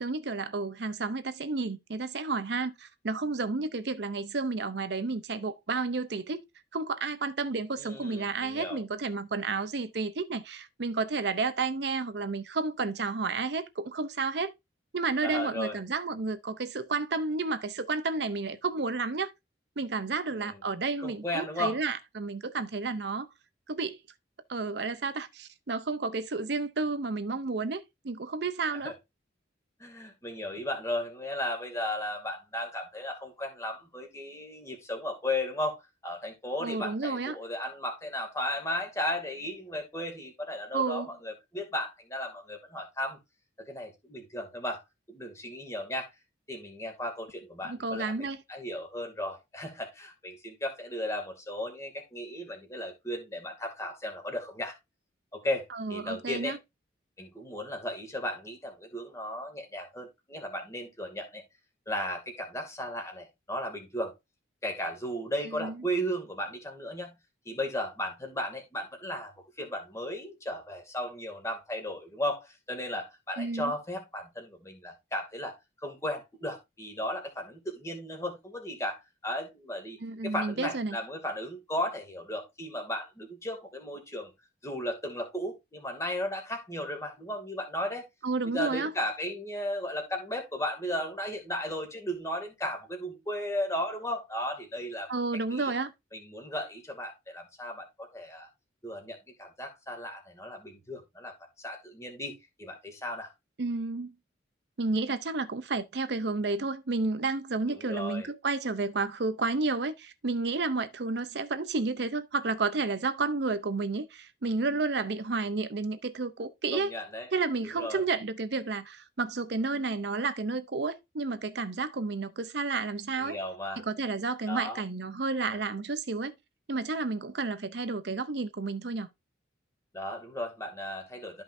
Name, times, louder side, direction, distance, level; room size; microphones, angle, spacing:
voice 1, 0.0-6.4 6.7-14.5 14.9-19.3 19.8-23.3 23.7-24.0 24.5-28.9 36.6-37.4 40.7-41.1 47.6-48.4 55.7-56.6 65.5-65.8 73.4-73.7 80.0-81.0 88.2-88.9 95.1-95.9 103.6-104.1 104.8-116.9 117.3-123.4 123.8-126.3 126.7-129.1, right 3 dB, 60° right, 0.7 m, -31 dB
voice 2, 7.8-8.8 15.2-15.8 20.3-20.6 21.0-21.8 28.8-28.9 29.8-43.2 43.6-44.8 45.1-46.1 46.5-54.8 55.3-55.6 55.9-56.6 57.2-61.4 61.9-64.2 64.6-67.2 67.4-84.3 84.6-88.0 88.4-95.1 95.5-95.7 96.1-98.5 98.8-103.3 107.7-108.3 116.7-117.3 117.6-118.0 123.2-123.8 124.5-124.8 129.9-131.4, left 1 dB, 15° left, 2.5 m, -35 dB
13.0 x 5.5 x 2.6 m
head